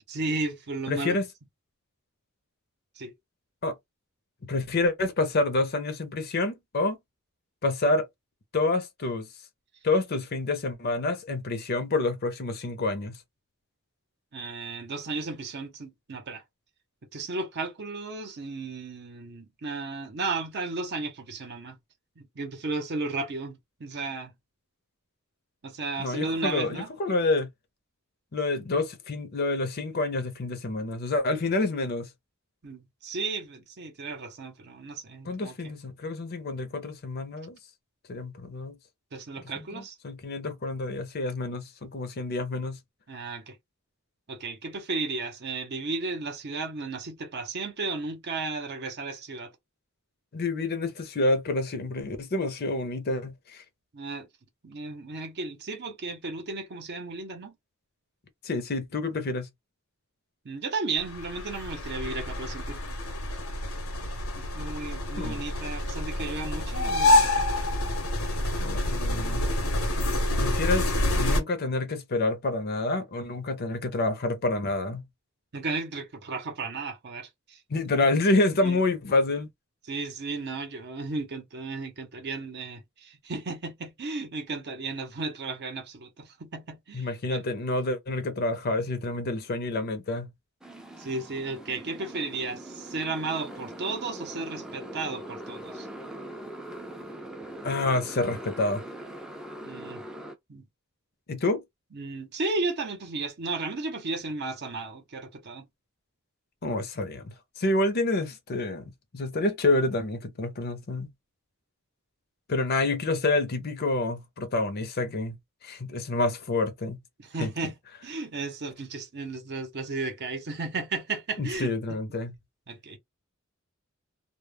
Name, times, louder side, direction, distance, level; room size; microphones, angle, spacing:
voice 1, 0.1-1.2 3.0-3.1 14.3-16.4 17.1-21.8 22.2-24.3 25.6-26.9 32.6-35.5 39.1-40.0 43.1-43.5 44.3-49.5 53.9-54.3 54.6-57.5 60.4-62.8 64.4-67.5 75.5-77.6 78.6-78.8 79.9-87.4 91.0-95.9 99.6-100.0 100.5-100.6 101.9-105.7 117.2-117.7 118.0-122.0 122.7-123.0, right 3 dB, 50° right, 0.7 m, -34 dB
voice 2, 0.9-1.2 3.6-3.7 4.4-7.0 7.6-8.1 8.5-9.3 9.8-13.2 26.0-27.5 28.3-32.1 35.2-37.6 38.1-38.8 39.6-42.8 50.3-53.6 58.4-59.5 65.2-65.4 68.6-69.5 70.4-75.1 77.7-79.5 86.9-90.3 97.6-98.8 101.3-101.6 106.6-108.8 109.1-111.1 112.5-115.4 115.6-117.0 117.4-117.5 121.4-122.3, left 2 dB, 50° left, 0.6 m, -28 dB
sound 1, 61.0-71.4, left 1 dB, 80° left, 0.8 m, -27 dB
Motorcycle, 90.6-100.3, right 1 dB, 5° right, 0.4 m, -41 dB
2.1 x 2.0 x 3.2 m
head